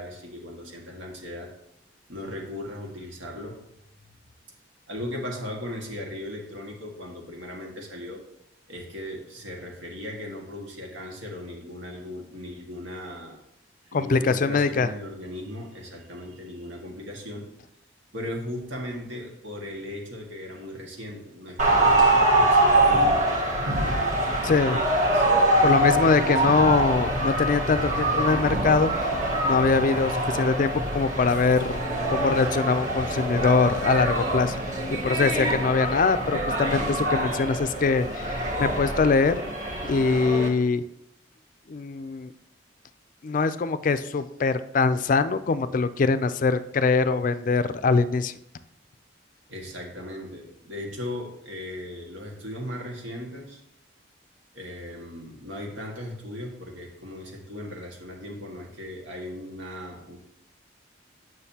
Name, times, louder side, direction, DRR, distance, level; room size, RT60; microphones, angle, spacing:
voice 1, 0.0-1.5 2.1-3.6 4.9-8.2 8.7-13.4 13.8-17.5 18.1-25.3 26.0-26.4 49.5-53.6 54.5-60.2, left 1 dB, 85° right, -1 dB, 1.7 m, -37 dB
voice 2, 13.9-14.9 24.4-24.8 25.6-28.9 29.4-31.8 32.1-34.6 34.9-39.4 39.8-40.8 41.7-42.3 43.2-48.4, left 4 dB, 45° left, 12 dB, 0.4 m, -23 dB
sound 1, 21.6-40.5, right 1 dB, 40° right, 1.2 m, -24 dB
9.0 x 6.3 x 2.8 m, 0.78 s
head